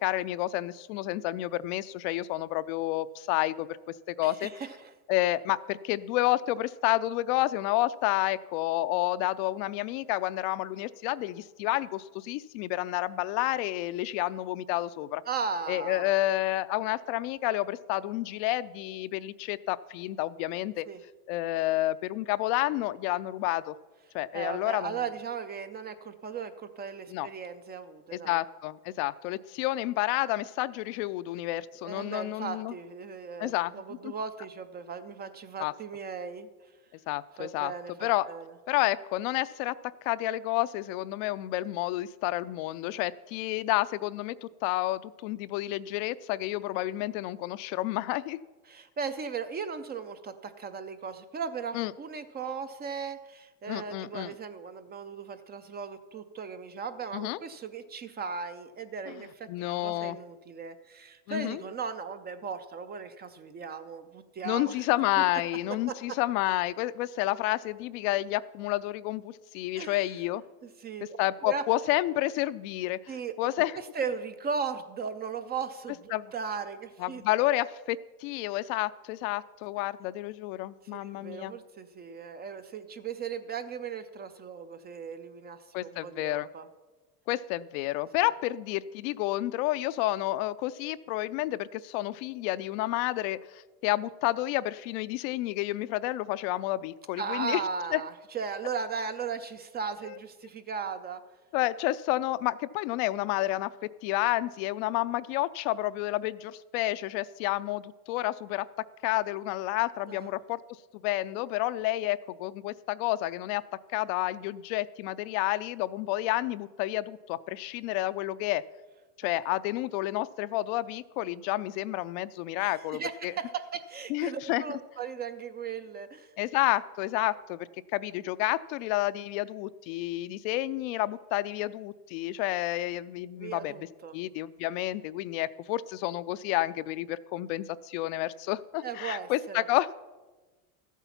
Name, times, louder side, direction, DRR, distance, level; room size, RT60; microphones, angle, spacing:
voice 1, 0.0-3.8 4.1-4.5 5.1-15.2 15.7-20.9 21.3-23.7 24.1-25.0 27.1-27.3 28.1-32.7 33.4-34.1 35.6-35.7 37.1-37.7 38.0-38.3 38.7-48.4 51.7-51.9 53.7-54.3 57.1-57.4 59.5-60.2 61.3-61.6 64.4-70.4 71.2-73.1 73.4-73.7 76.1-76.3 77.0-81.6 85.7-86.5 87.3-97.6 97.9-98.0 100.1-100.2 101.5-108.7 109.0-110.6 111.0-113.6 113.9-118.6 119.2-123.3 124.1-124.6 126.4-133.7 134.1-140.1, left 16 dB, 60° left, 15 dB, 0.5 m, -30 dB
voice 2, 4.2-4.9 15.3-16.1 20.9-21.0 24.3-28.4 31.8-36.5 37.4-38.5 48.7-64.8 65.9-66.2 69.7-70.0 70.8-71.2 71.4-71.6 73.1-73.4 73.9-77.2 80.9-86.7 88.2-88.3 97.2-101.2 110.1-110.3 119.2-119.3 122.6-126.3 133.4-134.2 138.8-139.7, right 5 dB, 25° right, 10 dB, 0.4 m, -37 dB
13.5 x 8.3 x 5.7 m, 1.3 s
supercardioid pair, 105°, 46 cm